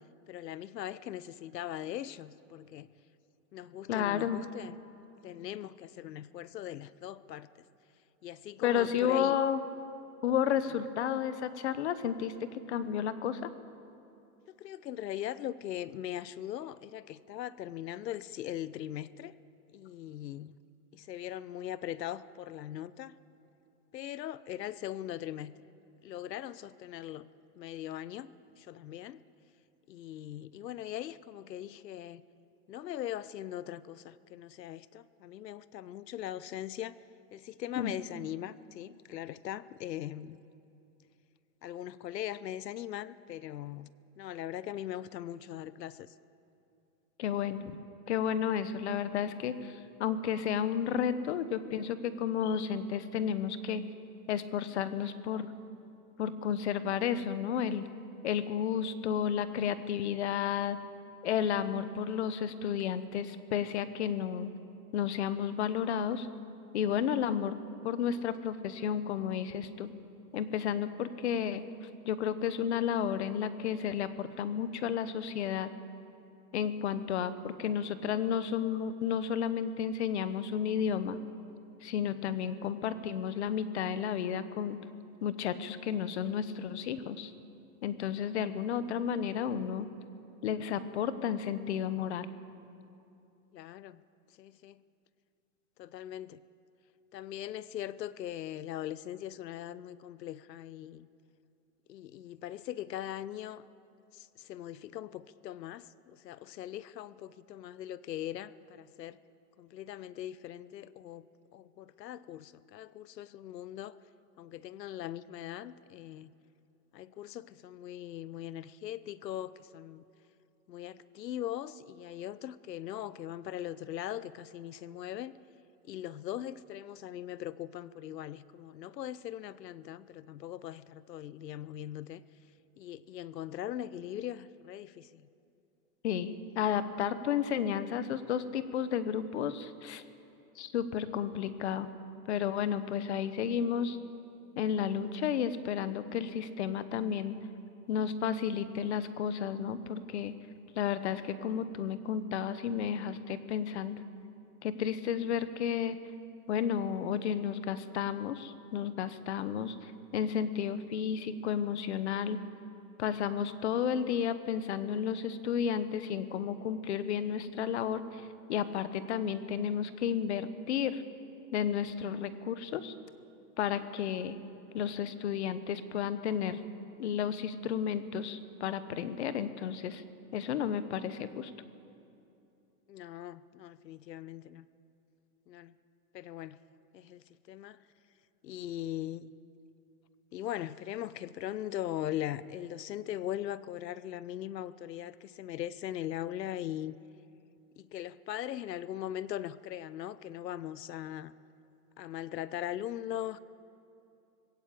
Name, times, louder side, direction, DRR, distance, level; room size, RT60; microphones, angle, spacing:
voice 1, 0.3-2.9 3.5-4.8 5.2-7.5 8.2-9.4 14.5-19.3 19.7-20.6 20.9-23.2 23.9-25.5 26.0-27.3 27.6-28.3 28.6-29.2 29.9-32.2 32.7-37.0 37.3-40.4 41.6-43.9 44.2-46.1 93.5-94.0 94.4-94.8 95.8-96.4 97.1-101.1 101.9-103.6 104.1-109.2 109.6-111.3 111.5-114.0 114.4-116.3 116.9-120.0 120.7-125.4 125.8-132.2 132.8-135.3 182.9-184.6 185.5-185.7 186.1-186.6 186.9-187.8 188.4-189.3 190.3-197.0 197.8-201.3 202.0-203.4, left 12 dB, 80° left, 18 dB, 0.9 m, -40 dB
voice 2, 3.9-4.4 8.6-9.6 10.2-13.5 37.8-37.9 47.2-47.7 48.1-53.8 54.3-55.5 56.2-57.8 58.2-60.8 61.2-64.5 64.9-66.3 66.7-67.6 67.8-69.9 70.3-71.6 72.0-75.7 76.5-81.2 81.8-84.8 85.2-87.3 87.8-89.9 90.4-92.3 136.0-140.0 140.6-141.9 142.3-144.0 144.6-147.4 147.9-150.3 150.8-154.0 154.6-156.0 156.5-162.4 163.0-168.2 168.5-171.0 171.5-172.9 173.6-174.4 174.7-176.6 177.0-180.0 180.3-181.5, left 8 dB, 45° left, 13 dB, 1.0 m, -32 dB
20.5 x 16.5 x 8.4 m, 2.7 s
supercardioid pair, 170°, 49 cm